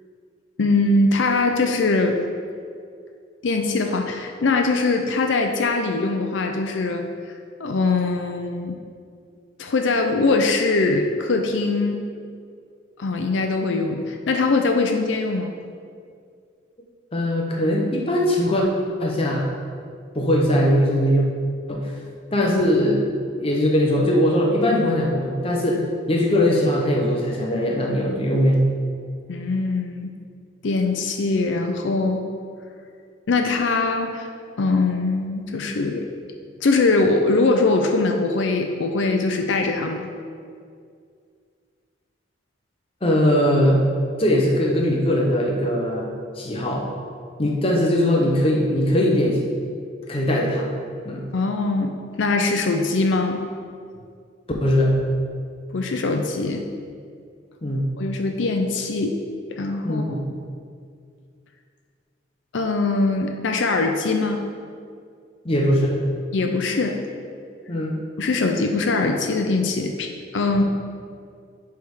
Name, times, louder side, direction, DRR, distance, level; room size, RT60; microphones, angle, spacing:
voice 1, 0.6-2.2 3.4-7.1 7.6-8.8 9.6-12.0 13.0-15.5 29.3-30.1 30.6-32.2 33.3-34.3 34.6-36.1 36.6-40.1 51.3-51.9 52.2-53.4 55.7-56.6 58.0-59.2 59.5-60.2 62.5-64.4 66.3-67.0 68.2-70.6, left 3 dB, 70° left, 4 dB, 0.5 m, -22 dB
voice 2, 17.1-18.6 19.0-19.4 20.1-21.3 21.7-21.9 22.3-23.0 23.4-28.6 43.0-43.8 44.2-46.1 46.4-46.9 47.4-49.4 50.1-50.7 51.0-51.3 54.6-55.0 57.6-57.9 59.8-60.2 65.4-66.0 67.7-68.0 70.6-70.7, left 1 dB, 30° left, -1 dB, 0.8 m, -20 dB
10.5 x 3.5 x 4.8 m, 2.2 s
head